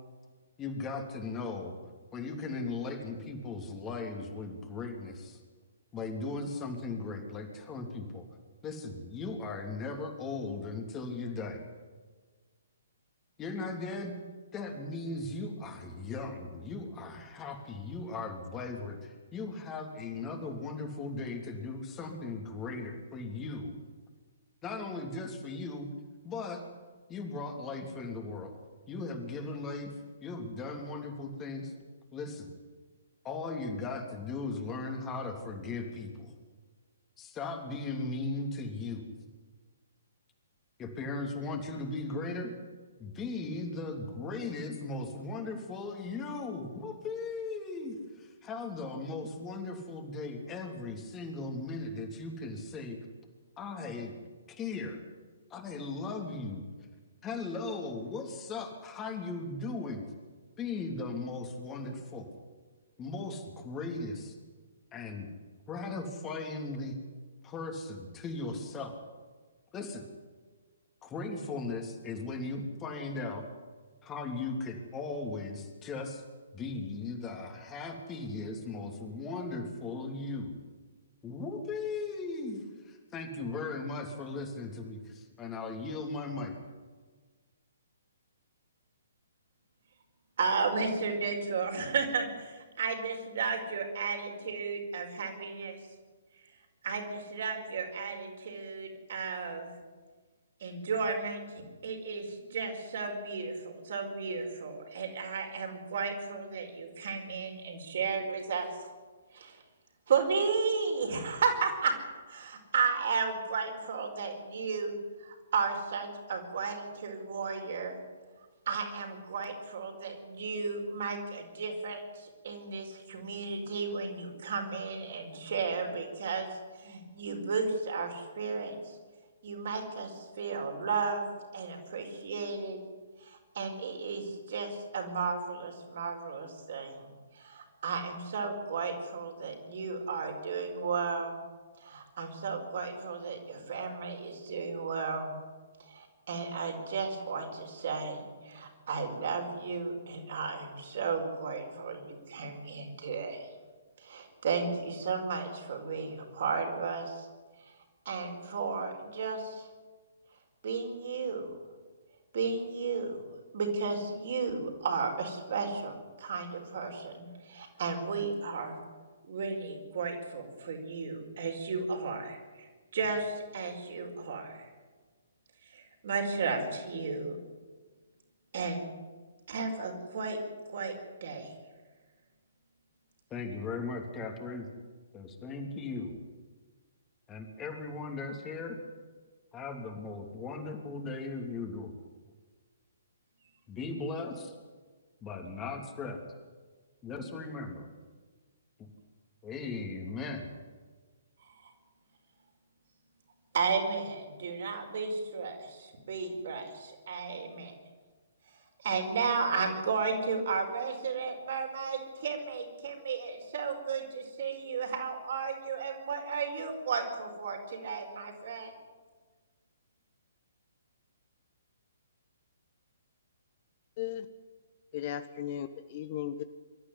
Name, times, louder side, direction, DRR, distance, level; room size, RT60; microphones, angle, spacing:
voice 1, 0.6-1.8 2.1-5.4 5.9-8.3 8.6-11.6 13.4-14.1 14.5-23.7 24.6-25.9 26.2-26.6 27.1-28.5 28.9-29.9 30.2-31.7 32.1-32.5 33.2-36.3 37.2-39.0 40.8-42.5 43.0-53.0 53.6-54.1 54.5-55.0 55.5-56.6 57.2-60.0 60.6-62.3 63.0-64.4 64.9-65.3 65.7-67.0 67.4-69.0 69.7-70.0 71.0-73.4 74.0-76.2 76.5-80.5 81.2-86.5 183.3-184.7 185.1-186.2 187.3-188.8 189.5-191.9 193.7-194.5 195.2-196.2 197.0-197.9 198.8-198.9 199.4-200.5, left 3 dB, 15° left, 4 dB, 3.1 m, -37 dB
voice 2, 90.4-95.8 96.8-99.7 100.6-101.4 101.8-108.7 109.3-109.6 110.1-111.9 112.3-114.9 115.2-118.0 118.7-128.8 129.4-132.9 133.2-141.4 141.8-145.4 145.8-153.5 154.0-157.3 158.0-159.7 160.6-161.5 162.3-163.2 163.5-168.8 169.3-174.7 175.7-177.4 178.5-178.9 179.5-180.4 180.7-180.9 181.2-181.5 201.6-201.7 203.5-207.7 208.8-218.7, right 5 dB, 50° right, 3 dB, 4.9 m, -34 dB
voice 3, 224.9-226.4, left 11 dB, 35° left, 12 dB, 1.1 m, -36 dB
24.5 x 13.5 x 9.9 m, 1.4 s
figure-of-eight pair, 125°, 0 cm